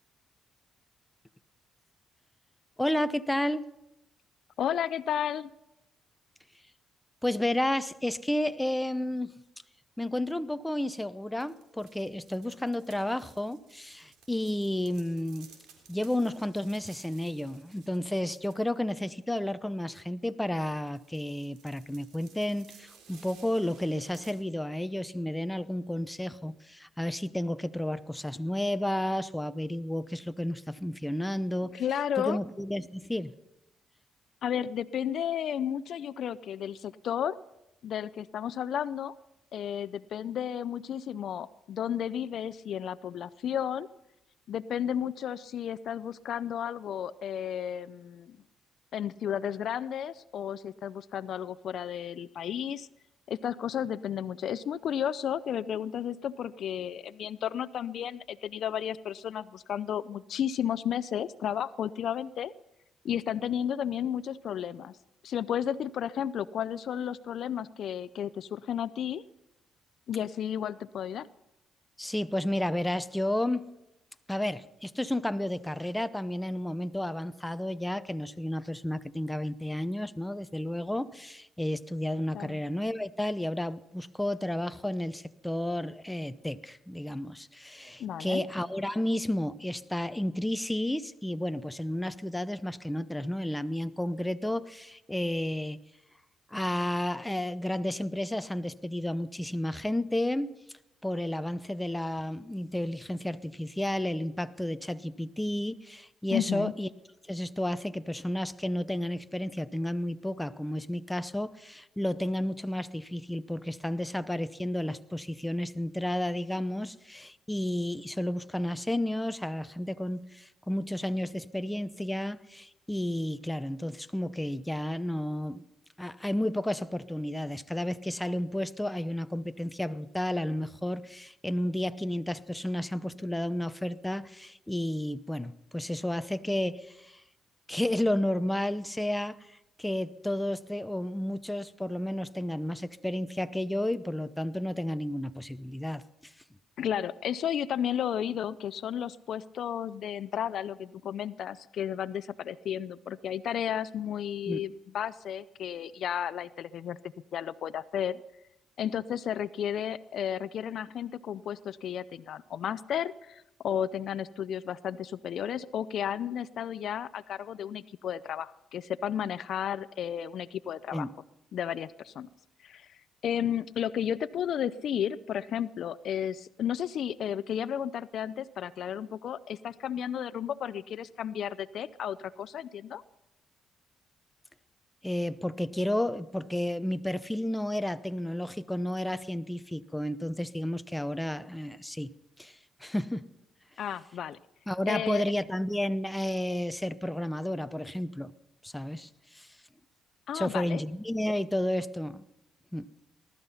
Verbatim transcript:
Hola, ¿qué tal? Hola, ¿qué tal? Pues verás, es que em, me encuentro un poco insegura porque estoy buscando trabajo y mm, llevo unos cuantos meses en ello. Entonces, yo creo que necesito hablar con más gente para que, para que me cuenten un poco lo que les ha servido a ellos y me den algún consejo. A ver si tengo que probar cosas nuevas o averiguo qué es lo que no está funcionando. ¿Tú qué me Claro, podrías decir? a ver, depende mucho, yo creo que del sector del que estamos hablando, eh, depende muchísimo dónde vives y en la población, depende mucho si estás buscando algo eh, en ciudades grandes o si estás buscando algo fuera del país. Estas cosas dependen mucho. Es muy curioso que me preguntas esto porque en mi entorno también he tenido a varias personas buscando muchísimos meses trabajo últimamente y están teniendo también muchos problemas. Si me puedes decir, por ejemplo, cuáles son los problemas que, que te surgen a ti y así igual te puedo ayudar. Sí, pues mira, verás, yo, a ver, esto es un cambio de carrera también en un momento avanzado ya, que no soy una persona que tenga veinte años, ¿no? Desde luego, he estudiado una Claro. carrera nueva y tal, y ahora busco trabajo en el sector eh, tech, digamos, que Vale. ahora mismo está en crisis y bueno, pues en unas ciudades más que en otras, ¿no? En la mía en concreto. eh, a, eh, grandes empresas han despedido a muchísima gente por el avance de la inteligencia artificial, el impacto de ChatGPT y eso, Ujú. y entonces esto hace que personas que no tengan experiencia o tengan muy poca, como es mi caso, lo tengan mucho más difícil porque están desapareciendo las posiciones de entrada, digamos, y solo buscan a seniors, a gente con, con muchos años de experiencia y claro, entonces como que ya no hay muy pocas oportunidades. Cada vez que sale un puesto hay una competencia brutal. A lo mejor en un día quinientas personas se han postulado a una oferta y bueno, pues eso hace que, que lo normal sea que todos te- o muchos por lo menos tengan más experiencia que yo y por lo tanto no tengan ninguna posibilidad. Claro, eso yo también lo he oído, que son los puestos de entrada, lo que tú comentas, que van desapareciendo, porque hay tareas muy base que ya la inteligencia artificial lo puede hacer. Entonces se requiere, eh, requieren a gente con puestos que ya tengan o máster o tengan estudios bastante superiores o que han estado ya a cargo de un equipo de trabajo, que sepan manejar eh, un equipo de Sí. trabajo de varias personas. Em, lo que yo te puedo decir, por ejemplo, es, no sé si eh, quería preguntarte antes para aclarar un poco, ¿estás cambiando de rumbo porque quieres cambiar de tech a otra cosa, entiendo? Eh, porque quiero, porque mi perfil no era tecnológico, no era científico, entonces digamos que ahora eh, sí. Ah, vale. Ahora Eh, podría también eh, ser programadora, por ejemplo, ¿sabes? ah, Software vale. engineer y todo esto. Mm.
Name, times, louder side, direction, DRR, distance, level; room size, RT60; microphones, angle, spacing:
voice 1, 2.8-3.7 7.2-9.3 10.0-15.5 15.9-31.8 32.2-33.3 72.0-73.6 74.3-95.8 96.5-100.5 101.0-106.9 107.3-125.6 126.0-137.2 137.7-139.4 139.8-146.0 154.5-154.6 170.9-171.1 185.0-192.1 192.4-192.5 192.8-193.3 194.7-198.3 198.6-199.1 199.3-199.5 200.3-202.2 202.7-202.9, left 1 dB, 5° left, 12 dB, 0.7 m, -32 dB
voice 2, 4.6-5.5 31.7-32.4 34.4-37.4 37.8-39.1 39.5-43.9 44.5-48.4 48.9-52.9 53.3-62.5 63.0-65.0 65.2-69.2 70.1-71.3 82.3-82.6 88.0-88.5 106.3-106.7 146.8-157.0 157.3-158.2 158.8-171.1 171.5-172.3 172.6-183.0 193.8-194.4 194.9-195.2 200.3-200.8, left 9 dB, 65° left, 17 dB, 0.5 m, -33 dB
sound 1, 11.4-18.9 19.2-19.4 20.3-20.4 20.6-24.3, right 6 dB, 85° right, 3.5 m, -57 dB
19.0 x 13.0 x 5.7 m, 0.88 s
cardioid pair, 90°, 0 cm